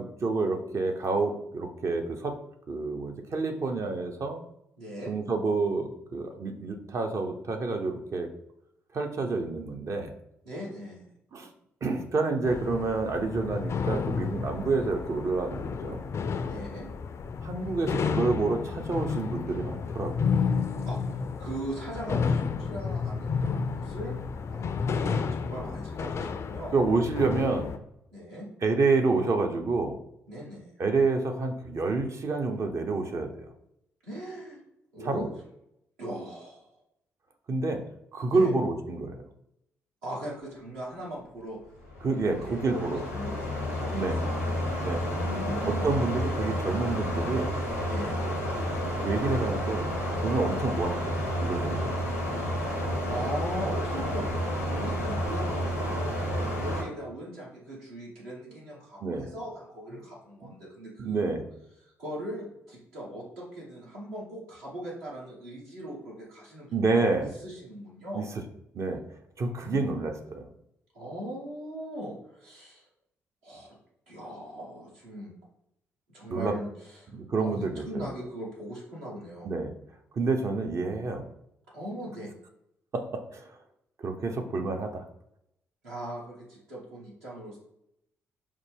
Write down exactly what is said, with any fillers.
북쪽을 이렇게 가옥 이렇게 그 서 그 뭐지 캘리포니아에서 네. 중서부 그 미 유타서부터 해 가지고 이렇게 펼쳐져 있는 건데 네네. 저는 인제 그러면 애리조나니까 그 미국 남부에서 이렇게 올라가는 거죠. 네. 한국에서 그걸 보러 찾아오신 분들이 많더라고요. 아 그 사자가 출연하는 곳을 정말 많이 그 찾아오시는군요. 오시려면 네. 엘에이로 오셔 가지고 네네. 엘에이에서 한 그 열 시간 정도 내려오셔야 돼요. 차로. 야. 근데 그걸 네. 보러 오신 거예요. 아 그냥 그 장면 하나만 보러 그게 그게 보러. 네. 네. 어떤 분들이 되게 젊은 분들이 네. 얘기를 해 갖고 돈을 엄청 모았대요. 이걸 보고. 아 그렇게 그냥 우연치 않게 그 주위 그랜드 캐니언 가고 네. 해서 가 거기를 가본 건데 근데 네. 그거를 직접 어떻게든 '한번 꼭 가 보겠다.'라는 의지로 그렇게 가시는 분들이 네. 있으시는군요. 있으 네. 저 그게 놀랐어요. 어. 야 지금 정말 놀랍 그런 분들 계세요. 엄청나게 그걸 보고 싶었나 보네요. 네. 근데 저는 이해해요. 어 네. 그렇게 해서 볼 만하다. 아 그렇게 직접 본 입장으로서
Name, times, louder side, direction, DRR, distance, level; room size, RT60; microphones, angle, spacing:
voice 1, 0.0-2.4 2.7-4.4 5.1-8.3 8.9-10.1 11.3-11.5 11.8-16.0 17.4-20.3 26.7-27.7 28.6-30.0 30.8-33.5 35.0-35.2 37.5-37.8 38.1-39.2 42.0-43.0 43.9-44.2 44.8-45.0 45.6-47.5 49.0-49.8 50.2-52.0 59.0-59.3 61.0-61.4 66.7-67.3 68.1-68.3 68.7-69.0 69.4-70.5 76.3-76.5 77.1-78.1 79.4-79.7 80.2-81.3 82.9-83.5 84.0-85.0, right 3 dB, 40° right, 4 dB, 0.6 m, -28 dB
voice 2, 4.8-5.1 10.4-11.0 16.4-16.9 20.9-24.2 24.5-26.7 28.1-28.5 30.3-30.7 34.0-34.6 34.9-35.3 36.0-36.7 38.3-38.6 40.0-41.6 42.2-44.3 44.8-46.0 47.8-48.2 52.4-54.3 54.6-55.7 56.6-61.3 61.8-66.8 67.4-68.3 69.6-69.9 70.9-72.8 73.4-73.8 74.1-75.3 76.1-77.1 77.4-79.5 81.7-82.3 85.8-87.6, right 1 dB, 75° right, -6 dB, 1.3 m, -39 dB
sound 1, 12.4-27.8, left 5 dB, 40° left, 0.3 m, -31 dB
sound 2, 41.8-56.8, equal, 90° left, 0.6 m, -30 dB
4.9 x 2.1 x 3.4 m, 0.79 s
figure-of-eight pair, 40°, 7 cm